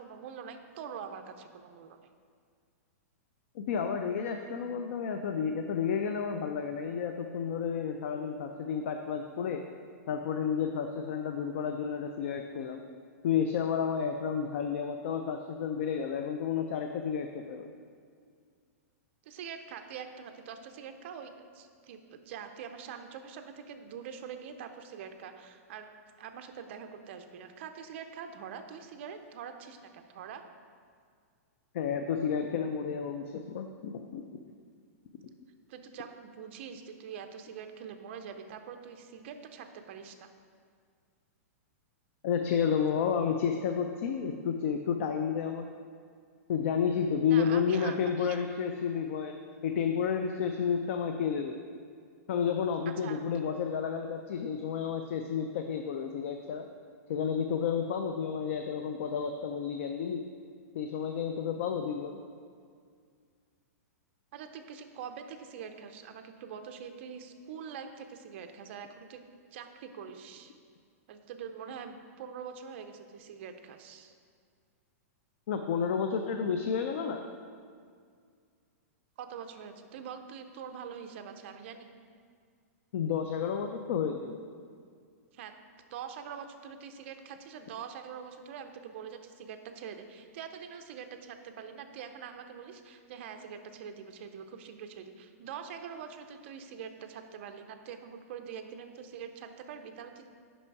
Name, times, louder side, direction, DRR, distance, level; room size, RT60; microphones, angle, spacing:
voice 1, 0.0-2.0 19.2-25.9 26.2-30.4 35.7-40.3 47.3-48.4 53.0-53.2 64.3-69.2 69.5-70.5 71.1-74.1 79.2-81.9 85.3-85.5 85.9-100.3, right 7 dB, 45° right, 7 dB, 0.5 m, -44 dB
voice 2, 3.5-9.6 10.1-12.8 13.2-17.7 31.7-34.2 42.2-45.7 46.5-49.4 49.6-51.6 52.3-56.7 57.1-60.2 60.7-62.2 75.5-77.2 82.9-84.4, left 7 dB, 55° left, 6 dB, 0.4 m, -31 dB
5.9 x 5.4 x 4.6 m, 2.1 s
supercardioid pair, 165°, 9 cm